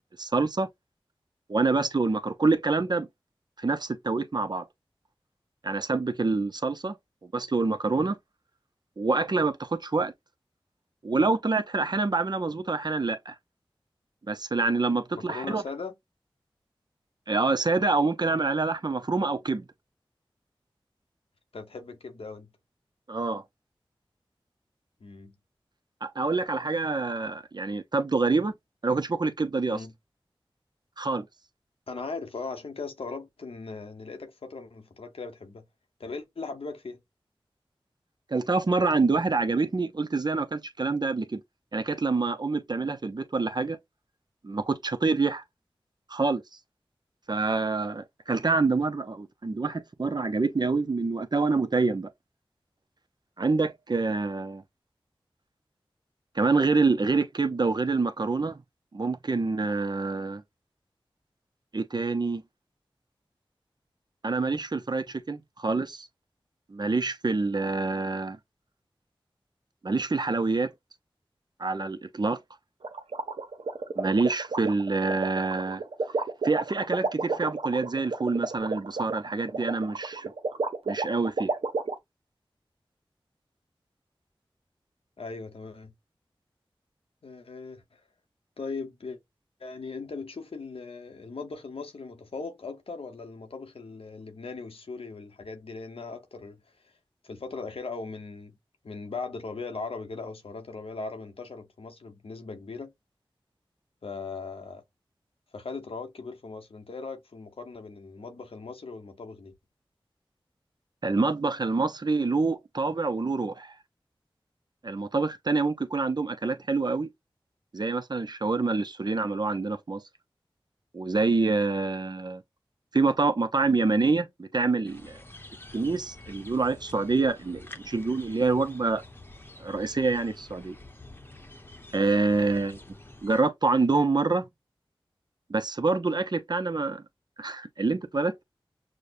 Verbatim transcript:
الصلصه وانا بسلق المكرونه، كل الكلام ده في نفس التوقيت مع بعض. يعني اسبك الصلصه وبسلق المكرونه، واكله ما بتاخدش وقت، ولو طلعت حلوة احيانا بعملها مظبوطه واحيانا لا، بس يعني لما بتطلع مكرونه حلوه ساده. اه ساده، او ممكن اعمل عليها لحمه مفرومه او كبده. انت بتحب الكبده أوي انت. اه مم. أ- اقول لك على حاجه يعني تبدو غريبه، انا ما كنتش باكل الكبده دي اصلا مم. خالص. انا عارف، اه عشان كده استغربت ان ان لقيتك في فتره من الفترات كده بتحبها. طب ايه اللي حببك فيها؟ كلتها في مره عند واحد عجبتني، قلت ازاي انا ما اكلتش الكلام ده قبل كده. يعني كانت لما امي بتعملها في البيت ولا حاجه، ما كنتش هطيق ريحه خالص. فاكلتها عند مره او عند واحد في مره، عجبتني قوي، من وقتها وانا متيم بقى. عندك آه، كمان غير ال... غير الكبده وغير المكرونه، ممكن آه، ايه تاني. انا ماليش في الفرايد تشيكن خالص، ماليش في ال... آه، ماليش في الحلويات على الاطلاق، ماليش في ال... آه، في في اكلات كتير فيها بقوليات زي الفول مثلا، البصاره، الحاجات دي انا مش مش قوي فيها. ايوه تمام. آه، طيب، يعني انت بتشوف ال- المطبخ المصري متفوق اكتر ولا المطابخ ال- اللبناني والسوري والحاجات دي، لانها اكتر في الفترة الأخيرة، او من من بعد الربيع العربي كده، او ثورات الربيع العربي انتشرت في مصر بنسبة كبيرة. ف... فخدت رواج كبير في مصر. انت ايه رأيك في المقارنة بين المطبخ المصري والمطابخ دي؟ المطبخ المصري له طابع وله روح. المطابخ التانية ممكن يكون عندهم اكلات حلوه قوي، زي مثلا الشاورما اللي السوريين عملوها عندنا في مصر، وزي آه، في مطا- مطاعم يمنية بتعمل التميس اللي بيقولوا عليه في السعودية، اللي مش اللي بيقولوا، اللي هي وجبة رئيسية يعني في السعودية. آه، جربته عندهم مرة، بس برضو الأكل بتاعنا ما اللي أنت اتولدت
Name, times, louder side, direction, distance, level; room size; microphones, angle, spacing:
voice 1, 0.2-0.7 1.5-3.1 3.6-4.7 5.6-6.9 7.3-8.2 9.0-10.1 11.0-13.3 14.3-15.6 17.3-19.7 23.1-23.4 26.0-28.5 28.8-29.8 31.0-31.3 38.3-41.4 41.7-43.8 44.4-45.4 46.1-46.4 47.3-52.1 53.4-54.6 56.3-58.6 58.9-60.4 61.7-62.4 64.2-66.1 66.7-68.4 69.8-70.7 71.6-72.4 74.0-75.8 76.4-80.3 80.9-81.5 111.0-113.7 114.8-117.1 117.7-120.0 120.9-122.4 122.9-125.2 125.7-129.0 129.6-130.8 131.9-132.8 133.2-134.5 135.5-137.0 137.4-138.4, right 3 dB, 50° right, 0.6 m, -26 dB
voice 2, 15.1-15.9 21.5-22.5 25.0-25.3 29.7-29.9 31.9-35.6 36.0-37.0 85.2-85.9 87.2-88.0 88.6-89.2 89.6-96.9 97.2-98.6 98.8-102.9 104.0-104.8 105.5-109.5, left 4 dB, 85° left, 0.9 m, -39 dB
sound 1, 72.8-81.9, right 4 dB, 85° right, 0.7 m, -30 dB
sound 2, 124.8-133.4, left 2 dB, 20° left, 0.8 m, -48 dB
6.3 x 2.1 x 2.5 m
wide cardioid pair, 45°, 9 cm